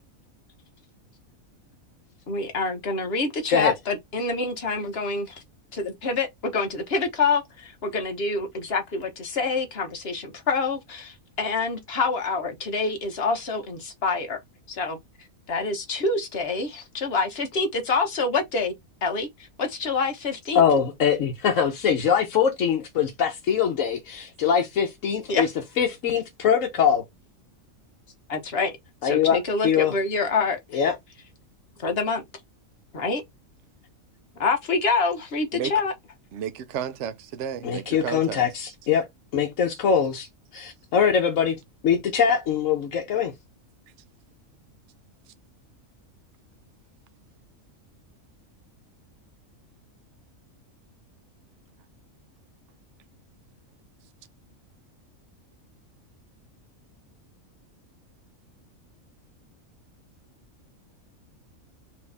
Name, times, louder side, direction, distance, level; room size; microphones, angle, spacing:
voice 1, 2.3-5.4 5.7-14.4 14.7-15.0 15.5-18.7 19.0-19.3 19.6-20.6 25.3-25.5 28.3-28.7 29.0-30.6 31.8-32.2 32.9-33.2 34.4-35.9, left 4 dB, 50° left, 1.3 m, -26 dB
voice 2, 20.5-25.5 25.8-27.0 29.0-29.9 30.7-30.9 37.6-39.1 39.3-40.3 40.5-41.6 41.8-43.3, left 7 dB, 70° left, 1.2 m, -22 dB
voice 3, 36.3-38.4, right 8 dB, 65° right, 0.9 m, -32 dB
4.5 x 2.9 x 3.4 m
omnidirectional pair, 1.4 m